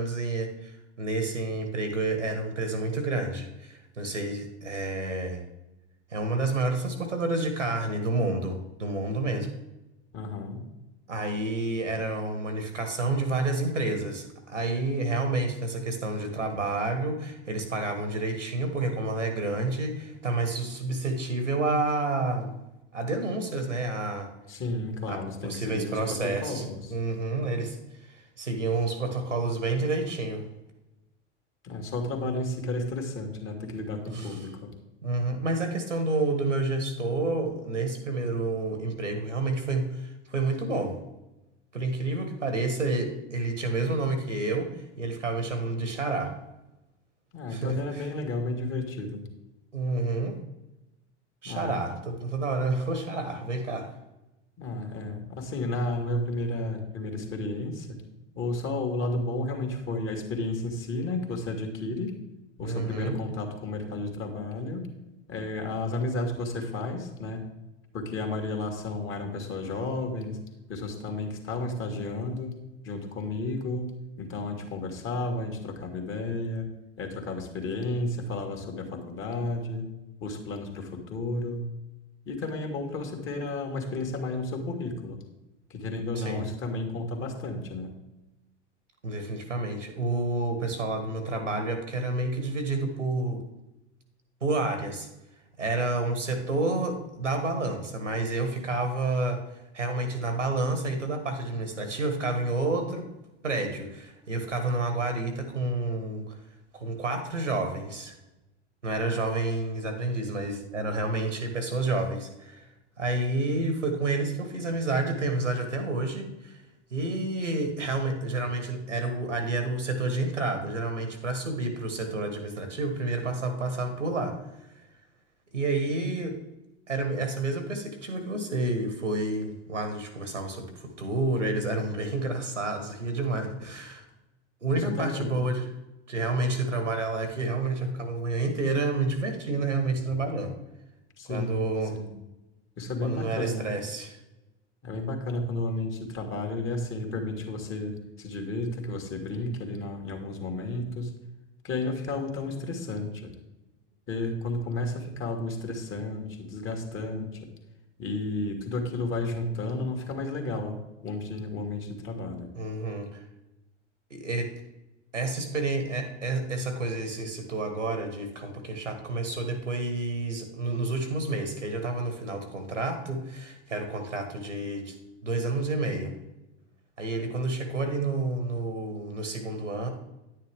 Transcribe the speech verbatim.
E nesse emprego era uma empresa muito grande. Não sei, é, é uma das maiores transportadoras de carne do mundo, do mundo mesmo. Aham. Aí era uma unificação de várias empresas. Aí realmente nessa questão de trabalho, eles pagavam direitinho, porque como ela é grande, tá mais suscetível a, a denúncias, né? A, Sim, a claro, você tem que possíveis seguir os processos. protocolos. Uhum, eles seguiam os protocolos bem direitinho. É, só o trabalho em si que era estressante, né? Ter que lidar com o público. Uhum. Mas a questão do, do meu gestor nesse primeiro emprego realmente foi, foi muito bom. Por incrível que pareça, ele, ele tinha o mesmo nome que eu e ele ficava me chamando de Xará. Ah, então ele era bem legal, bem divertido. Uhum. Ah, Xará, to- toda hora, ô Xará, vem cá. ah, é. Assim, na minha primeira, primeira experiência, ou só o lado bom realmente foi a experiência em si, né? Que você adquire, o seu primeiro Uhum. contato com o mercado de trabalho, é, as amizades que você faz, né? Porque a maioria lá são, eram pessoas jovens, pessoas também que estavam estagiando junto comigo. Então a gente conversava, a gente trocava ideia, eh, trocava experiência, falava sobre a faculdade, os planos para o futuro. E também é bom para você ter ah, uma experiência a mais no seu currículo, que querendo ou não, isso Sim, também conta bastante, né? definitivamente. O pessoal lá do meu trabalho é porque era meio que dividido por por áreas. Era um setor da balança, mas eu ficava realmente na balança e toda a parte administrativa eu ficava em outro prédio. Eu ficava numa guarita com, com quatro jovens. Não eram jovens aprendizes, mas eram realmente pessoas jovens. Aí foi com eles que eu fiz amizade, tenho amizade até hoje. E realmente, geralmente era o- ali era o setor de entrada. Geralmente, para subir para o setor administrativo, primeiro passava, passava por lá. E aí era essa mesma perspectiva que você. Foi lá a gente conversava sobre o futuro, eles eram bem engraçados, ria demais. A única Você parte tá, boa de, de realmente trabalhar lá é que realmente eu ficava a manhã inteira me divertindo, realmente trabalhando. sim, Quando, sim. Isso é bem quando não era bacana. estresse. É bem bacana quando o ambiente de trabalho ele é assim, ele permite que você se divirta, que você brinque ali na- em alguns momentos, porque aí não fica algo tão estressante. Porque quando começa a ficar algo estressante, desgastante, e tudo aquilo vai juntando, não fica mais legal o ambiente, o ambiente de trabalho. Uhum. E- essa experiência, essa coisa que você citou agora de ficar um pouquinho chato, começou depois, no- nos últimos meses, que aí já estava no final do contrato, que era o contrato de, de dois anos e meio. Aí ele, quando chegou ali no, no, no segundo ano,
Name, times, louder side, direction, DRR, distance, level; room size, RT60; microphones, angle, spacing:
voice 1, 0.0-5.4 6.1-9.5 11.1-22.5 22.9-24.3 25.1-30.4 34.1-34.4 35.0-41.0 41.7-46.3 47.5-48.1 49.7-50.4 51.4-53.9 62.6-63.2 86.1-86.5 89.0-93.4 94.4-95.1 95.6-99.4 99.7-103.1 103.4-106.4 106.7-108.1 108.8-112.7 113.0-116.6 116.9-124.3 125.5-126.4 126.9-134.0 134.6-135.7 136.1-140.5 141.2-141.9 143.0-144.2 162.5-163.2 164.1-164.5 165.1-174.9 175.2-176.1 177.0-179.9, right 2 dB, 85° right, 6 dB, 1.6 m, -29 dB
voice 2, 10.1-10.6 24.5-26.9 31.6-34.7 47.3-49.2 51.4-51.8 54.6-58.0 58.4-62.1 62.6-64.9 65.3-67.4 67.9-70.4 70.7-72.6 72.8-76.7 77.0-79.9 80.2-81.7 82.3-85.2 85.7-87.9 134.7-135.5 141.2-142.2 142.8-143.7 144.8-151.1 151.6-153.3 154.1-157.5 158.0-160.8 161.0-162.5, left 2 dB, 35° left, 4 dB, 2.0 m, -32 dB
10.0 x 9.4 x 3.5 m, 0.98 s
figure-of-eight pair, 85°, 36 cm